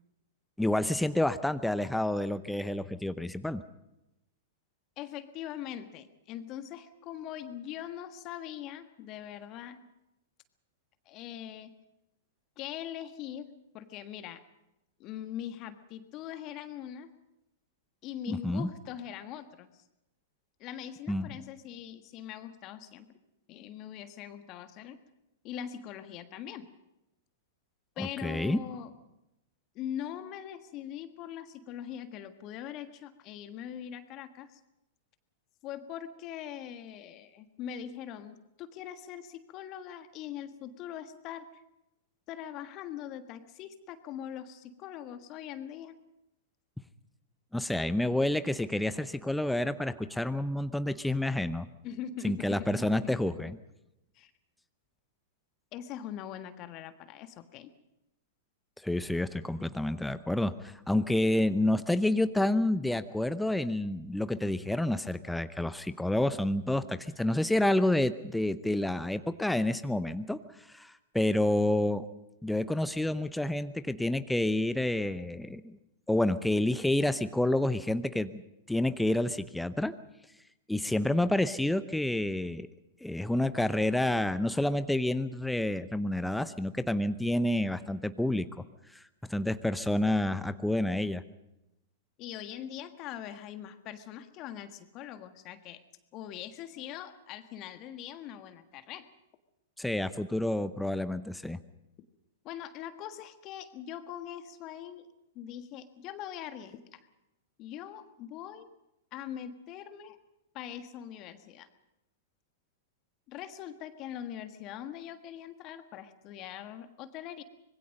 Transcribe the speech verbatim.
Igual se siente bastante alejado de lo que es el objetivo principal. Efectivamente. Entonces, como yo no sabía de verdad eh, qué elegir, porque mira, mis aptitudes eran unas y mis Ujú, gustos eran otros. La medicina mm, forense sí, sí me ha gustado siempre y me hubiese gustado hacerlo. Y la psicología también. ok. Pero no me decidí por la psicología, que lo pude haber hecho e irme a vivir a Caracas. Fue porque me dijeron, tú quieres ser psicóloga y en el futuro estar trabajando de taxista como los psicólogos hoy en día. No sé, ahí me huele que si quería ser psicólogo era para escuchar un montón de chisme ajeno, sin que las personas te juzguen. Esa es una buena carrera para eso, ¿ok? Sí, sí, estoy completamente de acuerdo. Aunque no estaría yo tan de acuerdo en lo que te dijeron acerca de que los psicólogos son todos taxistas. No sé si era algo de, de, de la época en ese momento, pero yo he conocido mucha gente que tiene que ir, eh, o bueno, que elige ir a psicólogos y gente que tiene que ir al psiquiatra. Y siempre me ha parecido que es una carrera no solamente bien re- remunerada, sino que también tiene bastante público. Bastantes personas acuden a ella. Y hoy en día cada vez hay más personas que van al psicólogo, o sea que hubiese sido al final del día una buena carrera. Sí, a futuro probablemente sí. Bueno, la cosa es que yo con eso ahí dije, yo me voy a arriesgar. Yo voy a meterme para esa universidad. Resulta que en la universidad donde yo quería entrar para estudiar hotelería,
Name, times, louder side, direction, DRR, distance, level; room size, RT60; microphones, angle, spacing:
voice 1, 0.6-3.6 18.3-18.7 21.1-21.3 28.0-28.6 47.5-51.7 52.2-53.6 58.8-70.4 70.7-72.1 72.4-75.7 76.1-78.4 78.7-79.9 80.7-82.7 83.0-88.5 88.9-89.0 89.3-91.2 99.8-101.6, left 1 dB, 5° left, 12 dB, 0.8 m, -29 dB
voice 2, 5.0-9.8 11.0-11.7 12.6-14.4 15.0-17.1 18.0-19.8 20.6-23.2 23.5-25.0 25.4-26.7 28.0-28.9 29.7-34.6 35.6-41.6 42.3-45.9 51.8-52.9 53.2-53.3 54.1-54.3 55.7-57.7 92.2-95.8 96.1-99.1 102.4-105.1 105.3-107.0 107.6-108.7 109.1-110.2 110.5-111.7 113.3-117.4, left 10 dB, 40° left, 9 dB, 1.5 m, -42 dB
25.5 x 21.0 x 5.3 m, 0.91 s
figure-of-eight pair, 105°, 0 cm